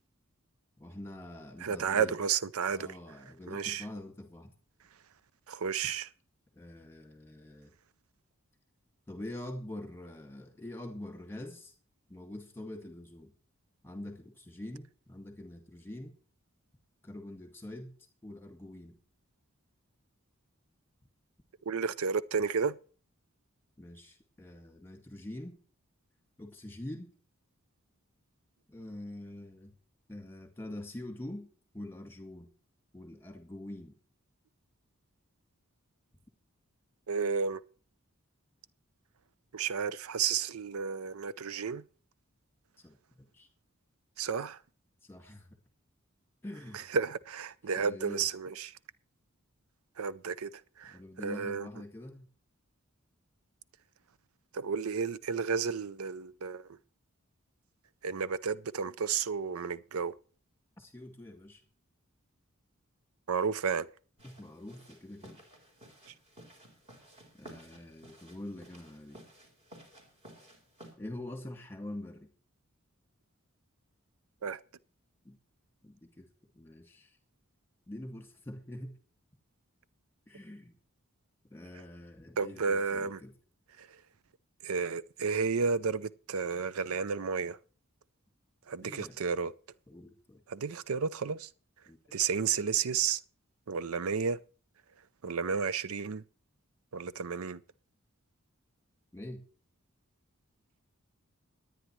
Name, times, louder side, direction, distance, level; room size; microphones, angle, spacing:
voice 1, 0.8-2.1 2.7-4.5 6.5-7.7 9.1-11.7 12.1-13.3 13.8-16.2 17.0-18.0 18.2-19.0 23.8-25.6 26.4-27.1 28.7-29.7 30.1-32.5 32.9-33.9 42.8-43.5 45.0-45.5 46.4-46.8 47.8-48.3 50.9-52.3 60.8-61.6 64.2-65.4 67.3-69.2 71.0-72.3 75.2-75.4 75.8-76.3 76.5-77.2 77.9-79.0 80.3-80.7 81.5-83.3 88.8-89.2 89.9-90.4 91.9-92.3 99.1-99.4, left 1 dB, 10° left, 2.0 m, -45 dB
voice 2, 1.6-2.9 3.5-3.8 5.5-6.1 21.7-22.8 37.1-37.6 39.5-41.8 44.2-44.6 46.7-48.8 50.0-50.5 50.8-51.7 54.5-56.7 58.0-60.2 63.3-63.9 66.1-66.2 74.4-74.6 82.4-83.2 83.8-84.0 84.6-87.6 88.7-89.5 90.5-91.5 92.1-93.2 93.7-94.4 95.2-96.2 96.9-97.6, right 6 dB, 80° right, 0.5 m, -32 dB
sound 1, 64.2-70.9, right 1 dB, 30° right, 3.9 m, -55 dB
26.0 x 9.4 x 3.1 m
head